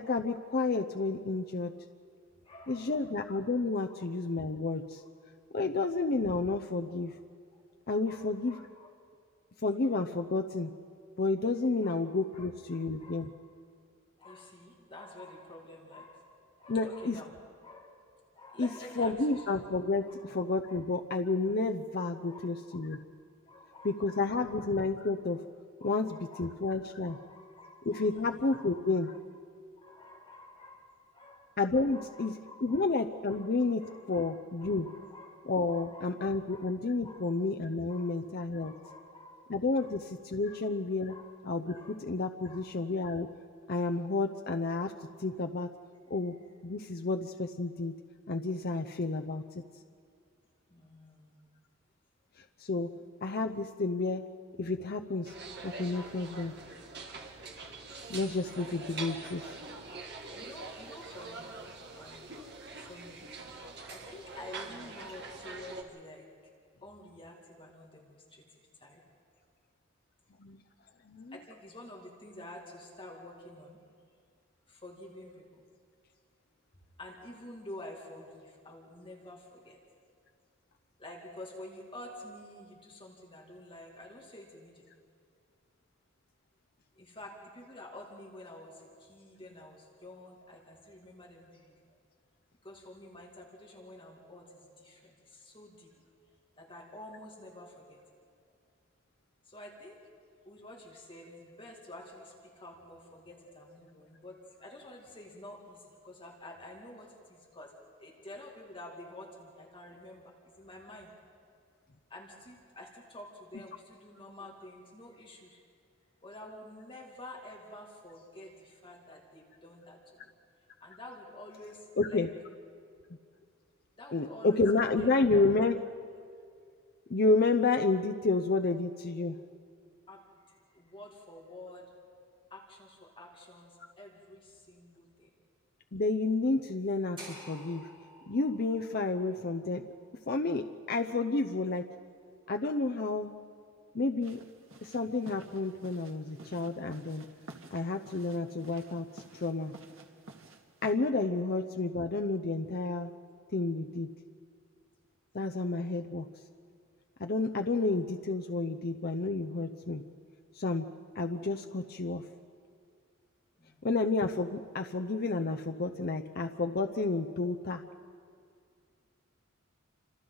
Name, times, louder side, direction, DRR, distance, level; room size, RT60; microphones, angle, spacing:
voice 1, 0.0-1.7 2.7-5.0 5.5-7.1 7.9-8.6 9.6-10.7 11.2-13.3 16.7-17.2 18.6-18.7 19.0-23.0 23.8-25.4 25.8-27.2 27.9-29.1 31.6-32.3 32.6-34.9 35.5-38.7 39.5-41.1 41.4-43.3 43.7-44.9 45.2-45.7 46.1-46.3 46.6-47.9 48.3-49.6 52.6-52.9 53.2-54.2 54.6-55.3 55.6-56.6 58.1-59.4 70.4-70.6 71.1-71.3 122.0-122.3 124.1-125.8 127.1-129.4 135.9-137.9 138.3-139.8 140.3-141.9 142.5-143.3 143.9-144.4 144.8-147.2 147.7-149.7 150.8-153.1 153.5-154.1 155.3-156.3 157.2-160.0 160.6-160.9 161.2-162.2 163.8-167.8, left 3 dB, 50° left, 5 dB, 0.6 m, -30 dB
voice 2, 2.4-3.0 3.8-4.0 7.5-7.6 8.0-8.9 11.8-12.0 12.3-13.3 14.2-16.2 16.6-18.0 18.3-19.6 20.0-20.3 20.7-20.8 22.2-22.8 23.5-24.6 25.8-26.5 27.0-28.9 29.8-31.5 31.9-32.9 33.3-33.5 33.8-36.7 37.0-37.3 37.9-38.2 38.6-39.4 39.7-40.0 40.4-40.7 41.1-41.4 41.8-42.1 42.4-42.7 50.7-51.5 60.0-61.6 61.9-62.2 62.7-63.3 63.7-66.3 66.8-68.5 68.8-69.0 71.3-73.8 74.7-75.6 77.0-79.8 81.0-84.9 87.0-91.7 92.6-95.9 96.3-98.0 99.5-100.0 100.4-111.1 112.1-115.6 116.2-120.3 120.8-122.3 124.0-124.7 125.0-125.5 125.8-125.9 130.1-131.9 132.5-135.3 151.3-151.4 163.6-163.8, left 1 dB, 25° left, -1 dB, 2.3 m, -50 dB
sound 1, 55.2-65.8, right 3 dB, 55° right, 2.1 m, -44 dB
sound 2, 137.2-141.3, equal, 25° right, 7.9 m, -52 dB
sound 3, 144.2-151.0, right 2 dB, 85° right, 1.8 m, -53 dB
29.0 x 26.5 x 4.0 m, 2.2 s
head